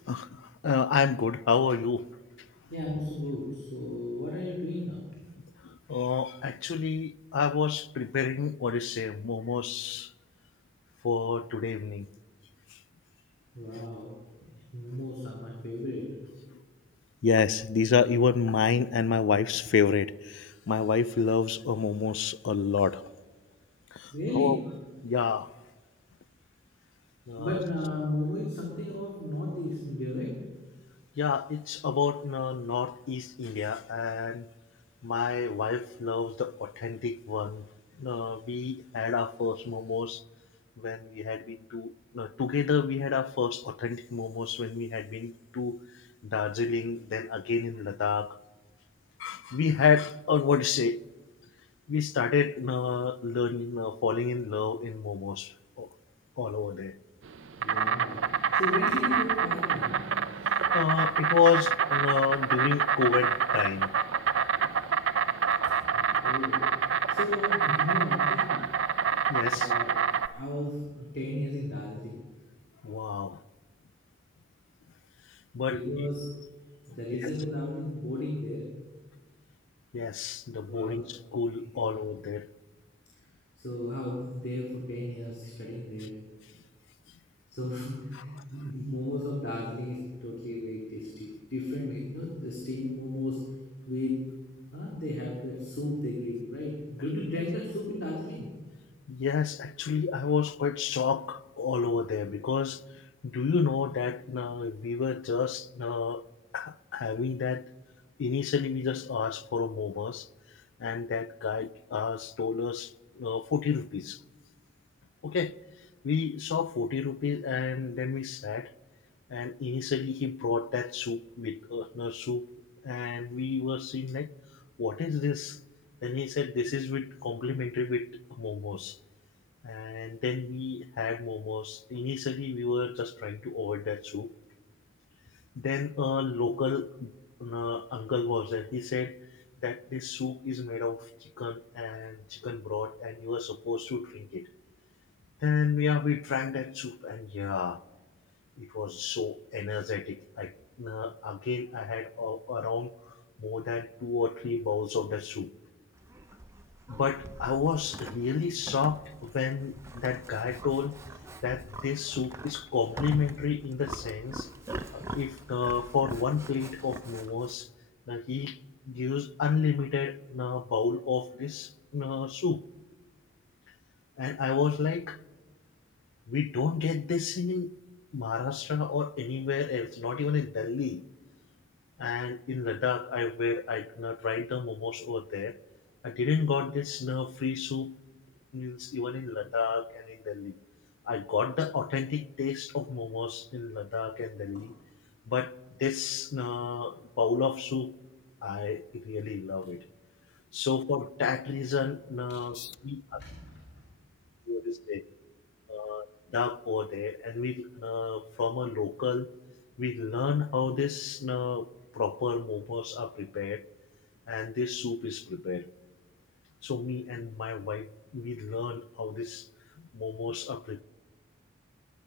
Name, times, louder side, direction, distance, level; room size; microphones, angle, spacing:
voice 1, 0.0-2.1 5.6-10.1 11.0-12.1 16.5-16.6 17.2-23.0 23.9-24.6 25.0-25.5 27.3-27.6 31.2-34.5 35.0-37.7 38.0-40.2 40.8-45.8 46.2-48.4 49.2-51.0 51.9-55.9 56.4-57.0 60.7-64.0 69.1-69.7 72.8-73.4 75.5-76.1 77.2-77.3 79.9-82.5 86.0-86.1 88.1-88.2 99.1-102.8 103.2-106.3 106.5-107.7 108.2-110.3 110.8-114.2 115.2-115.5 116.0-118.7 119.3-122.5 122.8-124.3 124.8-125.6 126.0-129.0 129.6-134.3 135.6-137.1 137.4-139.1 139.6-144.5 145.4-147.8 148.6-150.5 150.8-152.9 153.4-155.5 156.9-161.0 161.4-164.5 164.9-167.7 168.1-168.6 168.9-172.6 174.2-175.2 176.3-177.7 178.1-181.0 182.0-185.6 186.0-188.0 188.5-190.6 191.1-194.7 195.3-195.5 195.8-198.0 198.4-199.8 200.5-203.2 204.5-205.0 205.7-209.3 209.8-211.7 211.9-213.6 214.3-215.7 216.6-219.5 219.8-220.8, left 6 dB, 80° left, 0.4 m, -30 dB
voice 2, 2.7-5.0 13.5-14.1 14.7-16.1 24.1-24.5 27.4-30.4 57.6-58.2 58.5-59.9 65.9-66.6 67.1-68.5 69.4-69.9 70.3-72.2 75.7-76.2 76.9-78.6 80.7-81.0 81.7-81.9 83.6-86.1 87.5-93.4 93.9-94.2 94.7-98.5 203.2-203.5, left 2 dB, 60° left, 2.5 m, -34 dB
Insect, 57.2-70.3, right 7 dB, 90° right, 0.6 m, -27 dB
Livestock farm animals working animals, 155.9-167.6, right 2 dB, 15° right, 0.5 m, -43 dB
21.5 x 10.5 x 5.5 m
head